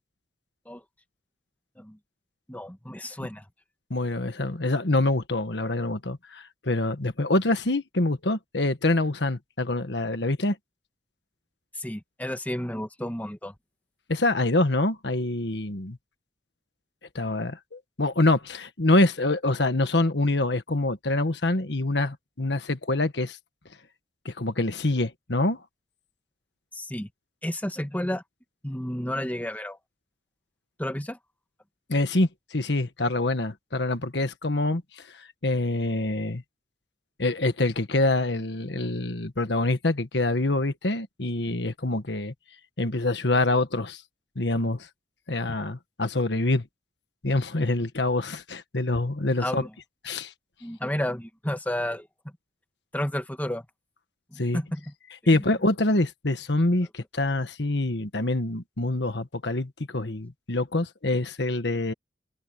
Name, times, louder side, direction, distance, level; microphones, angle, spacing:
voice 1, 2.5-3.4 11.8-13.5 26.7-27.1 27.4-28.2 28.6-29.8 30.8-31.2 49.4-49.7 50.6-52.1 52.9-53.6 54.3-54.8, left 1 dB, 10° left, 2.0 m, -31 dB
voice 2, 3.9-10.6 14.1-16.0 17.1-23.4 24.2-25.6 31.9-36.4 37.2-42.3 42.8-44.0 44.3-44.9 45.3-46.7 47.2-49.7 50.0-50.3 54.4-54.6 55.3-61.9, left 2 dB, 70° left, 1.5 m, -25 dB
head